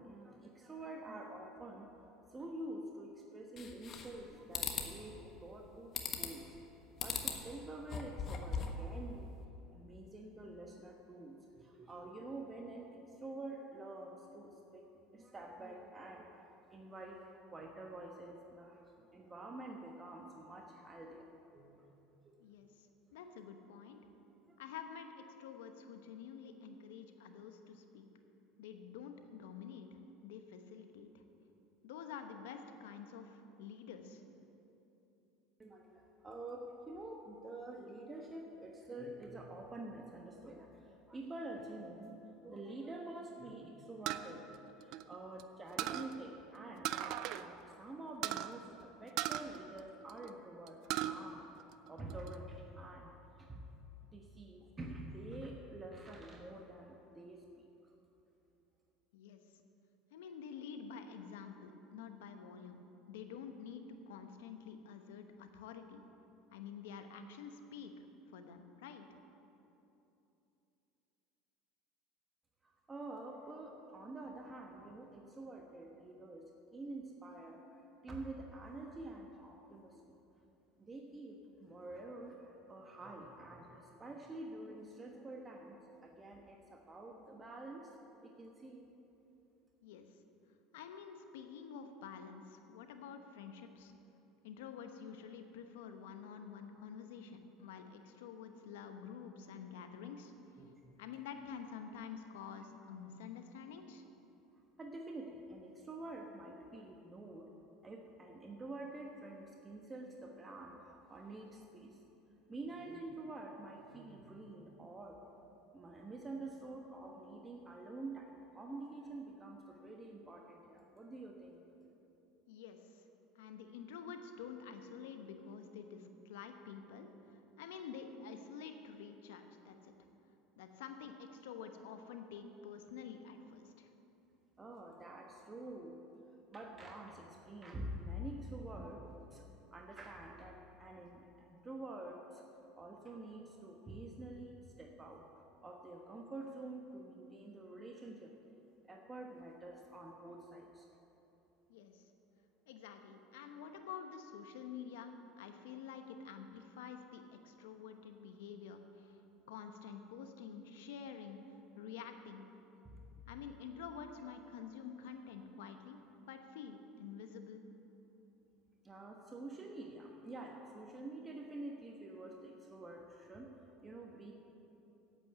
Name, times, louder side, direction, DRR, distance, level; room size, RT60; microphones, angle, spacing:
voice 1, 0.0-1.9 2.3-6.4 7.0-9.3 9.7-14.8 15.1-21.3 21.5-21.9 35.6-44.5 44.8-50.8 51.1-51.4 51.9-53.7 54.1-57.7 72.9-76.4 76.7-77.6 78.0-79.9 80.9-87.9 88.2-88.9 100.6-100.9 104.8-107.5 107.8-111.9 112.5-115.2 115.7-121.6 134.6-136.0 136.5-139.4 139.7-142.4 142.8-145.2 145.6-148.3 148.9-150.8 162.8-163.0 168.8-173.5 173.8-174.3, right 2 dB, 20° right, 0 dB, 1.2 m, -48 dB
sound 1, 3.6-4.2 4.5-4.9 6.0-6.5 7.0-7.4 7.8-8.8, left 6 dB, 45° left, 1.3 m, -39 dB
voice 2, 23.1-24.0 24.6-28.1 28.6-29.9 30.2-31.2 31.8-34.2 59.1-59.4 60.1-62.8 63.1-66.0 66.5-67.9 68.3-69.1 89.8-90.1 90.7-93.9 94.4-100.3 101.0-104.0 122.5-123.0 123.3-127.1 127.6-129.9 130.6-133.9 151.7-152.1 152.7-159.2 159.5-161.4 161.8-162.4 163.3-167.6, left 7 dB, 85° left, 7 dB, 0.9 m, -49 dB
sound 2, 44.1-45.4 45.8-46.1 46.8-47.5 47.7-47.8 48.2-48.5 49.2-50.3 50.7-51.2 51.6-52.3, right 13 dB, 60° right, 0.5 m, -38 dB
8.5 x 8.4 x 8.9 m, 3.0 s
supercardioid pair, 90°, 0 cm